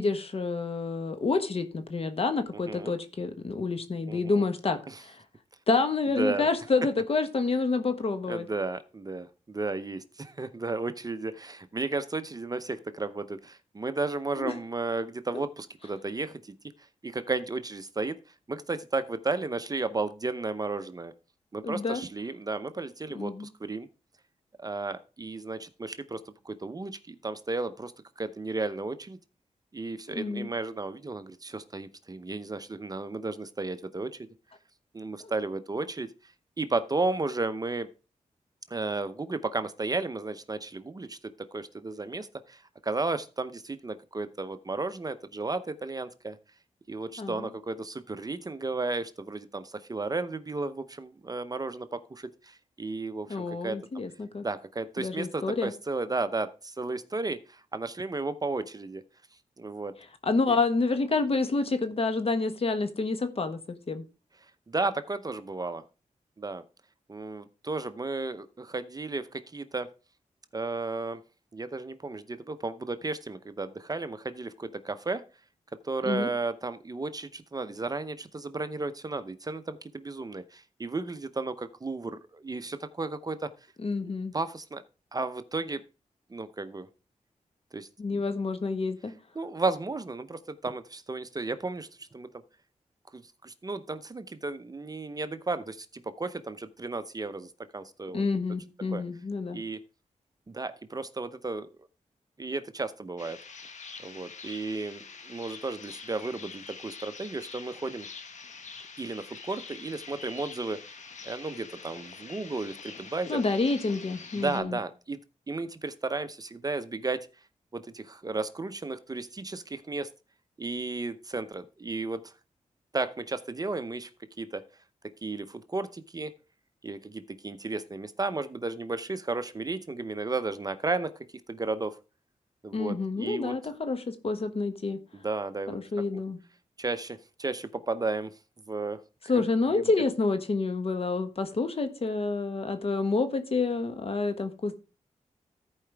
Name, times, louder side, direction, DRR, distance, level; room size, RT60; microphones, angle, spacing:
voice 1, 0.0-5.2 5.7-8.5 14.4-14.5 21.6-22.0 23.1-23.5 30.2-30.5 35.2-35.3 47.2-47.5 53.3-54.4 55.0-55.7 60.2-64.0 76.0-76.3 83.8-84.3 88.0-89.1 98.1-99.6 113.3-114.8 132.7-135.0 135.7-136.4 139.3-144.7, left 3 dB, 50° left, 8 dB, 1.3 m, -28 dB
voice 2, 4.1-4.4 4.9-5.0 6.2-6.5 8.3-16.5 17.0-18.2 18.5-21.1 21.5-23.9 24.6-29.2 29.7-34.3 34.9-36.1 36.6-37.9 38.7-41.2 41.5-46.4 46.9-53.8 54.4-59.0 59.6-59.9 60.5-60.6 64.7-65.8 66.4-66.6 67.1-69.9 70.5-71.2 71.5-75.2 75.8-83.5 84.0-84.8 85.1-85.8 86.3-86.9 87.7-88.2 89.4-92.3 93.1-98.3 98.9-99.0 99.5-99.8 100.5-101.7 102.4-103.4 104.0-108.1 109.0-111.0 111.2-113.4 114.3-115.2 115.5-117.3 117.7-120.1 120.6-122.3 122.9-124.1 124.4-124.6 125.2-126.3 126.8-131.1 131.5-132.0 132.6-133.6 135.1-135.8 136.8-138.3 138.7-139.4 139.8-139.9, right 3 dB, 30° right, 11 dB, 0.7 m, -34 dB
sound 1, 103.2-114.6, left 5 dB, 70° left, 1.3 m, -45 dB
14.5 x 4.9 x 3.4 m, 0.33 s
cardioid pair, 65°, 13 cm